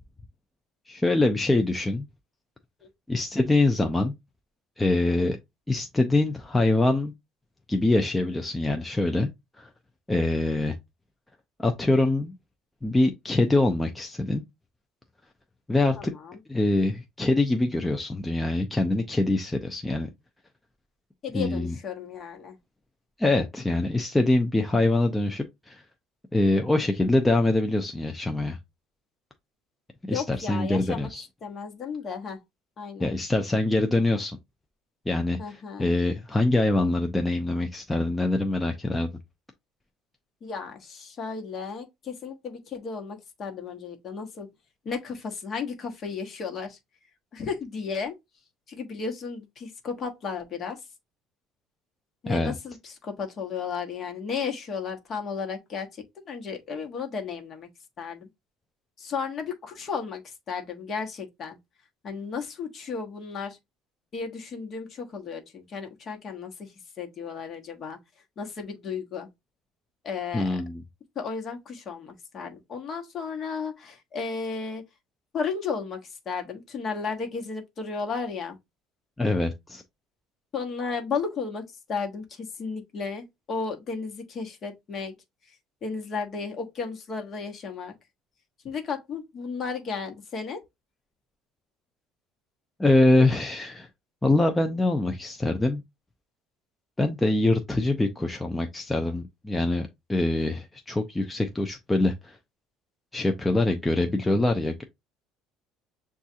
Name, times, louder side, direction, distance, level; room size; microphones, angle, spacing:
voice 1, 0.9-2.1 3.1-4.1 4.8-5.4 5.7-7.1 7.7-9.3 9.6-9.7 10.1-10.8 11.6-12.3 12.8-14.4 15.7-16.1 16.5-20.1 21.3-21.7 23.2-25.8 26.3-28.6 30.1-31.3 33.0-34.4 35.1-39.1 52.3-52.5 70.3-70.8 79.2-79.8 92.8-93.9 94.2-95.8 97.0-102.4 103.1-104.8, left 2 dB, 10° left, 0.5 m, -24 dB
voice 2, 16.0-16.4 21.2-22.6 30.1-31.1 31.4-32.4 32.8-33.1 35.4-35.9 40.4-44.5 44.8-46.8 47.3-48.1 48.7-50.8 52.2-57.7 58.0-58.3 59.0-61.6 62.0-63.6 64.1-68.0 68.4-69.3 70.0-70.6 71.1-74.8 75.3-78.6 80.5-85.1 85.8-87.9 88.6-90.6, left 5 dB, 40° left, 1.1 m, -34 dB
7.1 x 2.4 x 2.7 m
cardioid pair, 135°, 0 cm